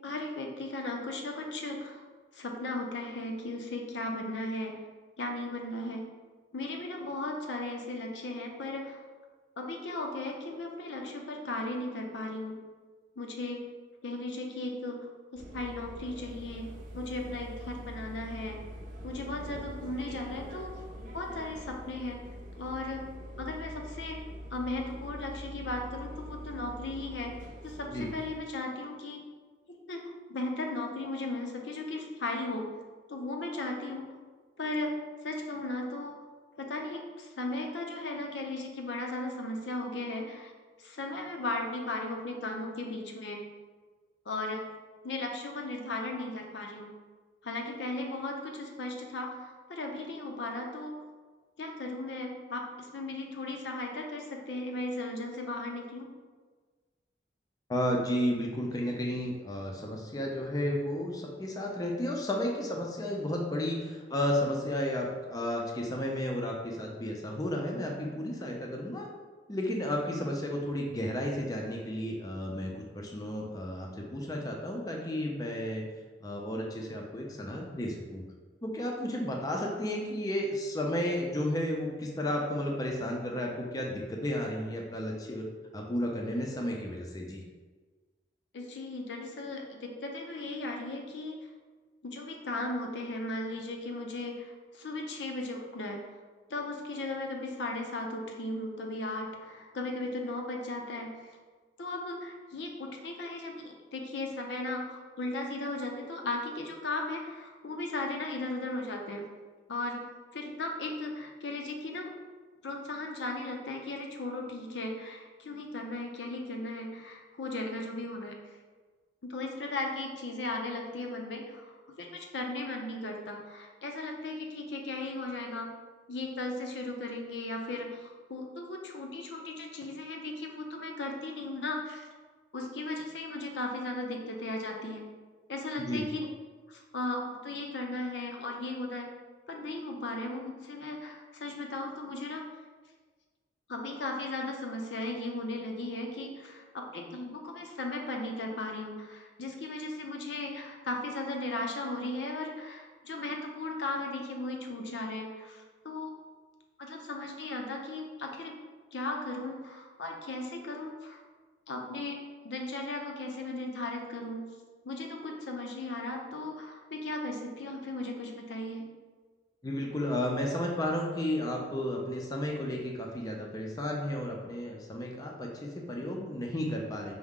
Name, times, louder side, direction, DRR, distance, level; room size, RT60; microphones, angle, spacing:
voice 1, 0.0-2.0 2.3-4.8 5.2-6.1 6.5-9.0 9.6-12.6 13.2-13.6 14.0-18.6 19.0-20.7 21.1-22.2 22.5-23.0 23.4-24.2 24.5-27.4 27.6-29.2 29.7-32.7 33.1-34.1 34.6-34.9 35.2-36.2 36.6-40.5 40.8-43.4 44.3-44.6 45.0-46.9 47.4-51.0 51.6-56.1 79.2-79.3 88.5-91.4 92.0-96.1 96.5-101.3 101.8-109.3 109.7-110.0 110.3-112.1 112.6-118.4 119.2-125.7 126.1-132.1 132.5-135.1 135.5-136.3 136.7-139.1 139.5-142.5 143.7-156.1 156.8-158.6 158.9-161.2 161.7-162.2 162.4-164.5 164.8-168.9, left 2 dB, 85° left, 2 dB, 0.5 m, -36 dB
sound 1, 15.3-28.4, equal, 50° right, 0.5 m, -44 dB
voice 2, 57.7-69.1 69.5-75.8 76.2-78.2 78.6-85.4 85.7-87.4 135.8-136.0 169.6-177.1, left 1 dB, 20° left, 0 dB, 0.4 m, -33 dB
4.6 x 2.1 x 3.6 m, 1.4 s
head